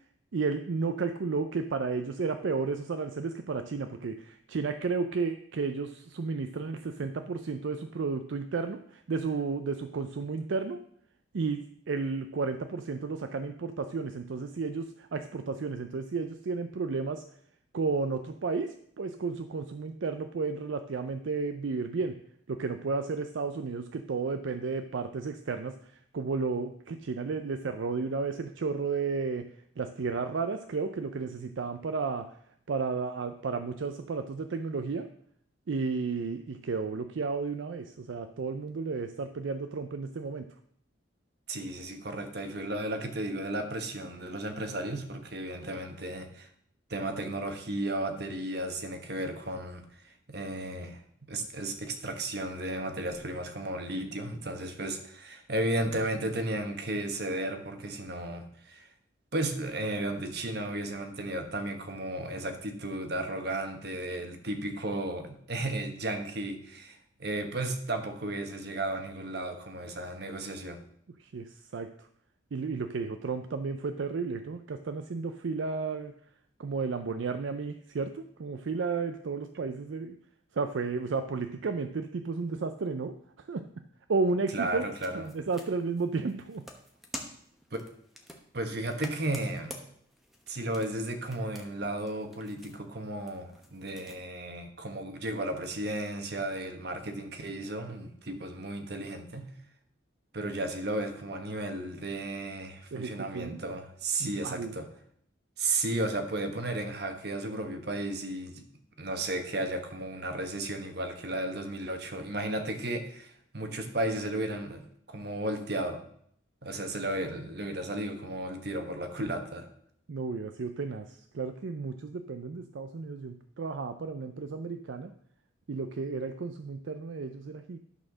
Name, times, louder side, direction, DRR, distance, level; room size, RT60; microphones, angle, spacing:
voice 1, 0.3-10.8 11.3-17.2 17.7-22.2 22.5-29.5 29.8-32.3 32.7-35.1 35.7-40.5 71.2-72.1 72.5-76.1 76.6-80.2 80.5-83.6 84.1-84.8 85.1-86.6 102.9-103.6 104.2-104.7 120.1-125.1 125.7-127.8, right 4 dB, 75° right, 8 dB, 0.5 m, -33 dB
voice 2, 41.5-46.5 46.9-58.9 59.3-70.8 84.5-85.2 88.5-89.8 90.5-99.5 100.3-104.9 105.6-108.7 109.0-116.0 116.6-119.7, right 1 dB, 55° right, 6 dB, 1.2 m, -34 dB
sound 1, 84.6-94.2, left 1 dB, ahead, 1.0 m, -49 dB
11.0 x 4.3 x 6.2 m, 0.67 s
head